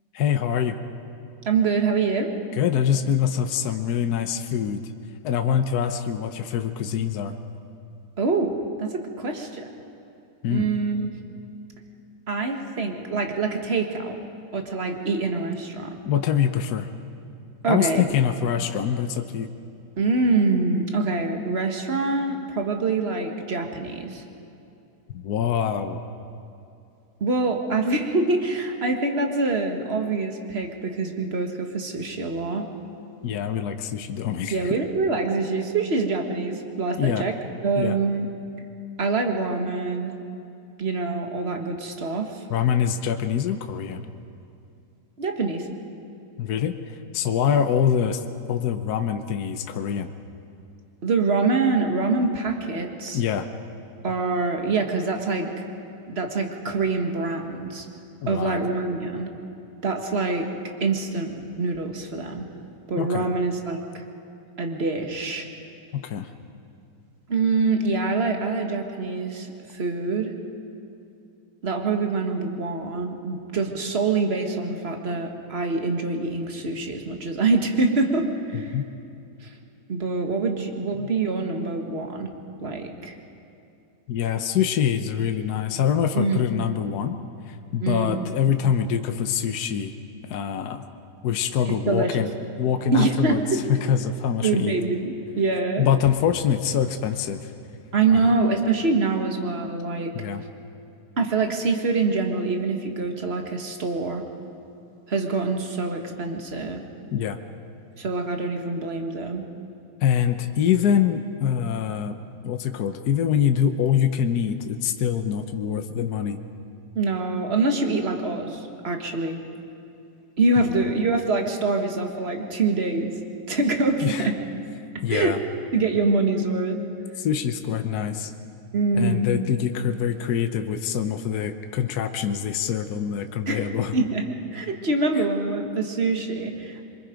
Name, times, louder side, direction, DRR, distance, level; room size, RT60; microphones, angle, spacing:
voice 1, 0.1-0.8 2.6-4.8 5.2-7.3 10.4-10.7 16.1-16.9 17.7-19.5 25.1-26.0 33.2-34.7 37.0-37.2 37.7-38.0 42.5-44.0 46.4-46.7 47.1-48.2 48.5-50.1 53.1-53.5 58.2-58.6 63.0-63.3 65.9-66.3 78.5-78.8 84.1-87.2 87.7-89.9 90.3-90.8 91.2-92.3 92.6-93.4 93.7-94.8 95.8-97.4 98.1-98.3 100.1-100.4 107.1-107.4 110.0-112.2 112.4-116.4 120.6-120.8 124.0-124.3 125.0-125.4 127.2-128.3 128.9-133.9 135.2-135.3, left 8 dB, 65° left, 7 dB, 1.4 m, -24 dB
voice 2, 1.5-2.3 8.2-8.5 8.8-9.7 10.5-11.1 12.3-14.2 14.5-16.0 17.6-18.0 20.0-24.2 27.2-32.7 34.5-37.3 37.6-38.3 39.0-40.1 40.8-42.3 45.2-45.7 51.0-53.2 54.0-55.5 56.1-57.9 58.3-59.3 59.8-60.5 60.8-62.5 62.9-63.8 64.6-65.5 67.3-69.5 69.7-70.3 71.6-78.2 78.5-78.7 79.9-82.3 82.6-83.1 86.1-86.4 87.8-88.3 91.7-92.2 92.9-93.6 94.4-95.9 97.9-100.1 101.2-104.2 105.1-106.8 108.0-109.4 117.0-119.4 120.4-123.1 123.5-124.4 125.1-125.3 125.7-126.8 128.7-129.3 133.5-133.7 133.9-134.2 134.5-136.9, right 3 dB, 40° right, 3 dB, 1.8 m, -25 dB
26.5 x 23.0 x 5.2 m, 2.6 s
omnidirectional pair, 1.8 m